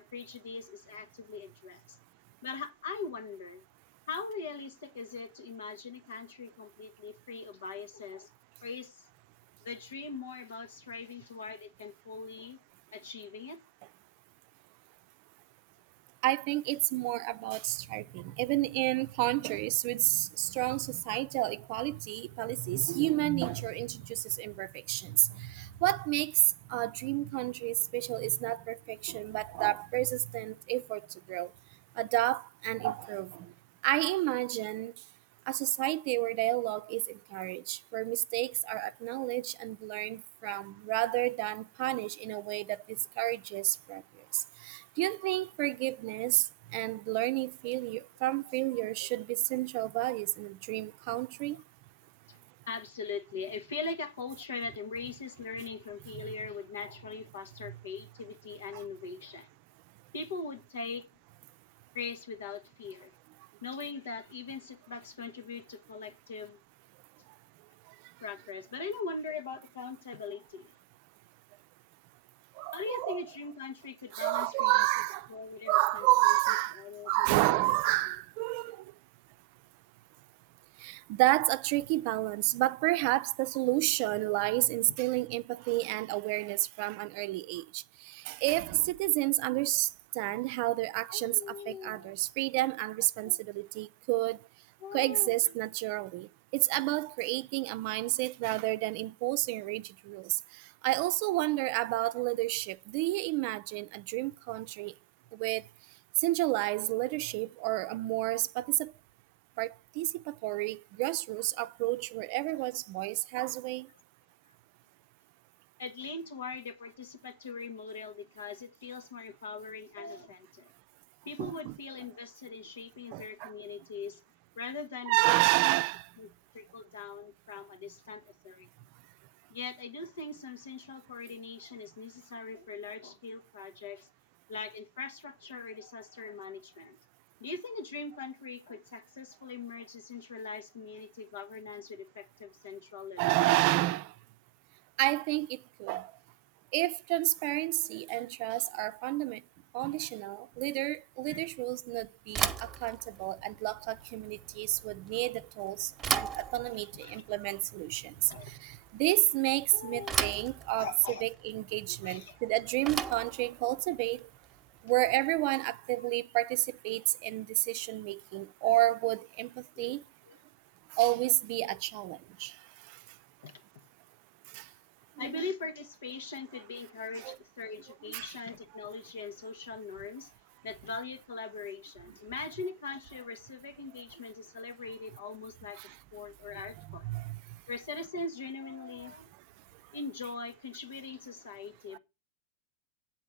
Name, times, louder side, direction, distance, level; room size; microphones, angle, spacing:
voice 1, 0.0-2.0 2.4-3.6 4.1-8.3 8.6-9.1 9.6-12.6 12.9-13.6 19.2-19.3 25.3-25.4 40.4-40.6 48.7-49.1 51.1-51.2 52.3-52.4 52.7-59.5 60.1-61.1 61.9-63.1 63.6-66.6 68.2-70.7 72.7-74.8 75.3-76.4 76.8-77.6 90.3-90.4 91.1-92.2 93.2-93.5 94.8-95.4 115.8-120.7 121.2-124.2 124.5-125.8 126.2-126.3 126.5-128.7 129.5-134.1 134.5-137.0 137.4-143.6 145.9-146.0 151.3-151.4 156.7-157.2 158.3-158.5 159.7-160.2 160.8-161.2 162.0-162.4 168.3-168.4 169.7-170.0 170.3-170.4 173.4-173.6 175.2-180.3 180.6-187.1 187.7-189.3 189.9-192.0, left 4 dB, 85° left, 1.2 m, -41 dB
voice 2, 16.2-26.3 26.7-31.0 31.3-31.5 32.0-33.5 33.8-34.9 35.5-42.8 43.2-44.0 44.3-46.5 46.7-51.6 72.6-73.2 74.1-75.3 75.7-78.8 80.8-89.9 90.1-94.4 94.9-100.4 100.8-104.9 105.3-105.6 106.2-108.9 109.6-113.9 121.4-121.8 123.1-123.5 125.1-126.1 143.2-144.1 145.0-146.1 146.7-149.4 149.7-160.9 161.2-164.3 164.8-170.0 170.9-172.5 174.5-174.6 175.2-175.4 177.2-177.4 178.1-178.3 185.8-185.9 187.0-187.4, right 19 dB, 60° right, 0.4 m, -30 dB
Bicycle / Thump thud, 152.3-165.4, right 8 dB, 30° right, 1.0 m, -37 dB
8.2 x 4.3 x 7.2 m
hypercardioid pair, 110°, 0 cm